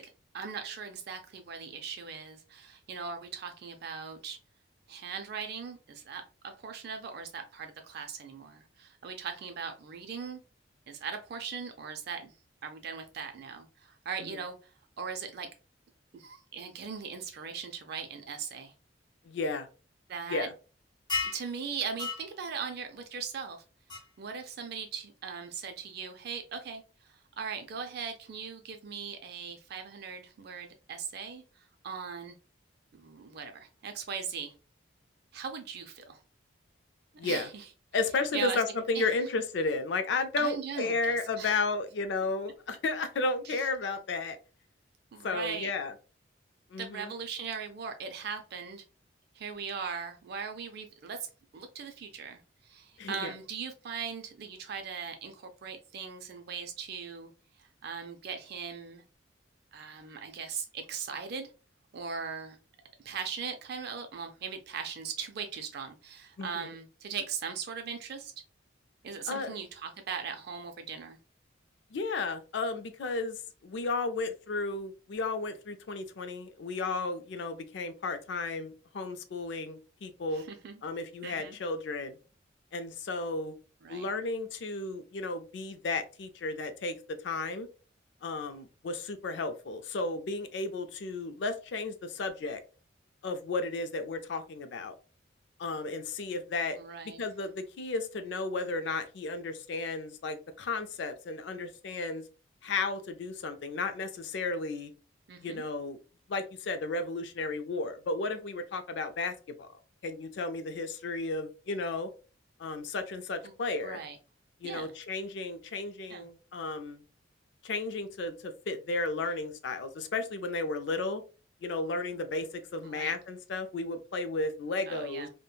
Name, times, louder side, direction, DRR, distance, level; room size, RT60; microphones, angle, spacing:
voice 1, 0.0-4.4 4.9-10.4 10.9-12.3 12.6-15.5 16.1-18.7 20.1-20.5 21.2-23.6 24.2-32.4 32.9-34.5 35.3-36.2 37.2-37.6 38.3-38.6 38.9-39.1 40.4-41.5 43.5-43.6 45.1-45.7 46.8-48.8 49.3-51.2 51.5-57.3 57.6-59.0 59.7-61.5 61.9-62.6 63.0-68.3 69.0-71.2 80.3-80.8 81.2-81.6 83.8-84.1 96.8-97.2 105.3-105.6 113.4-113.5 113.8-114.2 114.6-114.9 116.1-116.2 122.8-123.1 124.9-125.3, right 6 dB, 55° right, 6 dB, 0.3 m, -39 dB
voice 2, 19.2-19.7 20.3-20.5 37.2-37.5 37.9-44.4 45.2-45.9 46.7-47.1 53.0-53.3 66.4-66.7 69.3-69.6 71.9-80.4 80.8-82.2 82.7-83.5 83.9-87.0 87.2-87.7 88.2-92.6 93.2-95.0 95.6-96.8 97.2-102.2 102.6-104.9 105.4-106.0 106.3-109.7 110.0-112.1 112.6-114.0 114.6-117.0 117.6-121.2 121.6-125.3, left 3 dB, 60° left, 9 dB, 0.4 m, -33 dB
sound 1, 21.1-21.5 22.0-22.2 23.9-24.0, left 4 dB, 20° left, 1.2 m, -32 dB
3.0 x 2.1 x 2.2 m, 0.34 s
head